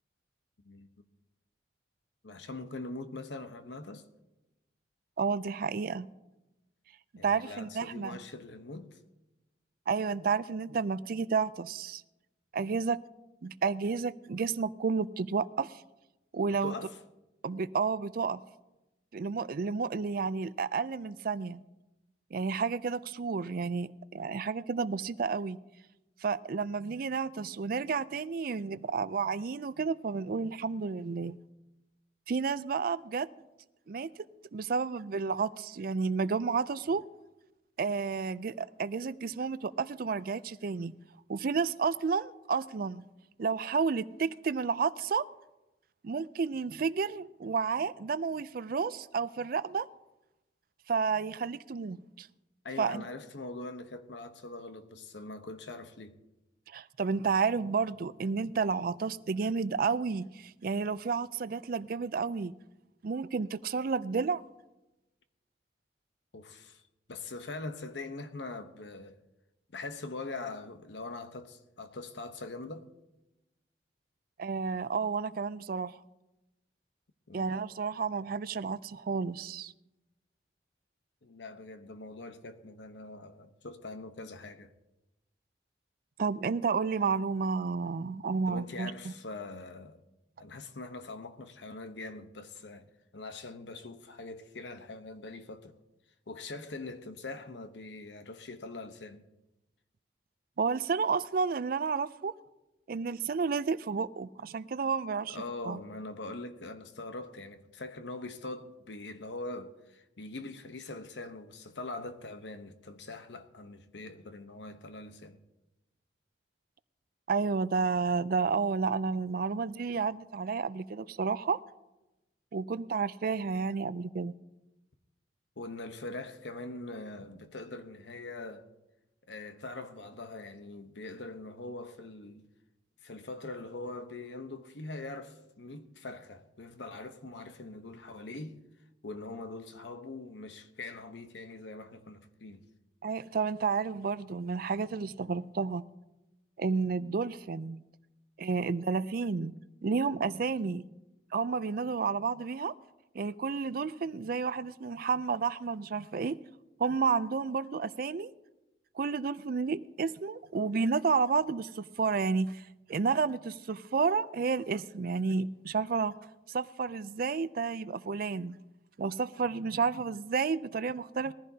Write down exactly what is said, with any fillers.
مم. عشان ممكن نموت مثلا واحنا بنغطس. اه دي حقيقة. انت يعني عارف ان العطسة دي احنا، مؤشر للموت؟ ايوه انت عارف ان انت لما بتيجي تعطس اجهزك اجهزة جسمك كله بتتوقف. ولو ت... بتقف؟ ب- اه بتقف لم... لم... يعني اقل من ثانية. يعني حاجة كده كسور، يعني يعني حاجة كده بسيطة قوي. فلما بنيجي نعطس ونرجع تاني نبقى واعيين وكده فبنقول الحمد لله. في ناس بقى بجد ماتت بسبب العطس، يعني لما جم عطسوا آه، ج- أجهزة جسمهم اتوقفت وما رجعتش تاني. وفي ناس أصلا أصلا لو حاولت تكتم العطسة ممكن ينفجر وعاء دموي في الراس أو في الرقبة فيخليك تموت. ايوه انا فأنت، عرفت موضوع ان كانت العطسة ده غلط، بس ما كنتش اعرف ليه. طب انت عارف برضو ان انت لو عطست جامد قوي، يعني لو في عطسة جات لك جامد قوي ممكن تكسر لك ضلع. اوف. بس فعلا تصدق ان احنا ب... بحس بوجع لو انا عطست عطست عطسة جامدة. اه آه، وانا كمان بصراحة. يعني انا مم. بصراحة ما بحبش العطس خالص. لا بجد موضوع الكتم ده انا شفت عنه كذا حاجة. طب انت قول لي معلومة انا ما طب انتي اعرفهاش. عارف آه، انا حاسس ان احنا تعمقنا في الحيوانات جامد، بس آه، انا عشان بشوف حاجات كتير عن الحيوانات بقالي فترة، واكتشفت ان التمساح ما بيعرفش يطلع لسانه. هو لسانه اصلا اللي انا اعرفه ان لسانه لازق في بقه عشان كده هو ما بيعرفش اه يطلعه. ما انا بقول لك انا استغربت، يعني كنت فاكر ان هو بيصطاد بي... اللي هو بيجيب الفريسة بلسانه، بس طلع ده التعبان. التمساح لا، مش بيقدر ان هو يطلع لسانه. ايوه ده ده اه لا انا المعلومة دي عدت عليا قبل كده بصراحة، وكنت عارفاها يعني قبل كده. وان الفراخ كمان آه، بتقدر ان هي آه، تعرف بعضها، يعني بيقدر ان هو في ال... في الفترة اللي هو بينضج فيها يعرف مية فرخة، ويفضل عارفهم وعارف ان دول حواليه وان هما دول صحابه، مش كائن عبيط يعني زي ما احنا كنا فاكرين. أي... طب انت عارف برضو من الحاجات اللي استغربتها ان الدولفين، آه، الدلافين ليهم اسامي هما بينادوا على بعض بيها. يعني كل دولفين زي واحد اسمه محمد احمد مش عارفه ايه، هما عندهم برضو اسامي. كل دولفين ليه اسمه وبينادوا على بعض بالصفاره، يعني نغمة الصفارة هي الاسم. يعني مش عارفة لو صفر ازاي ده يبقى فلان، لو صفر مش عارفة ازاي بطريقة مختلفة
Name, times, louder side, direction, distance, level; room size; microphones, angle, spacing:
voice 1, 0.6-0.9 2.2-4.1 7.2-9.0 16.5-17.0 52.6-56.2 66.3-66.8 67.1-69.2 69.7-72.9 77.3-77.6 81.2-84.7 88.5-90.0 90.4-92.9 93.1-95.8 96.3-99.3 105.3-115.4 125.6-128.7 129.3-132.5 133.0-138.6 139.0-142.7, left 2 dB, 85° left, 1.0 m, -43 dB
voice 2, 5.2-6.1 7.2-8.2 9.9-12.0 12.5-13.0 13.4-15.8 16.3-16.7 17.4-18.4 19.1-21.6 22.3-25.6 26.2-31.4 32.3-33.3 33.9-34.1 34.5-37.0 37.8-40.9 41.3-43.0 43.4-45.2 46.0-49.9 50.9-52.3 52.8-53.0 56.7-62.5 63.0-64.4 74.4-76.0 77.3-79.7 86.2-89.1 100.6-102.3 102.9-105.4 105.7-105.8 117.3-121.6 122.5-124.3 143.0-145.8 146.6-147.8 148.4-149.6 149.8-150.8 151.3-152.7 153.1-156.4 156.8-158.3 159.0-166.1 166.5-168.5 169.0-171.3, right 5 dB, 55° right, 0.4 m, -31 dB
21.0 x 14.5 x 2.8 m
head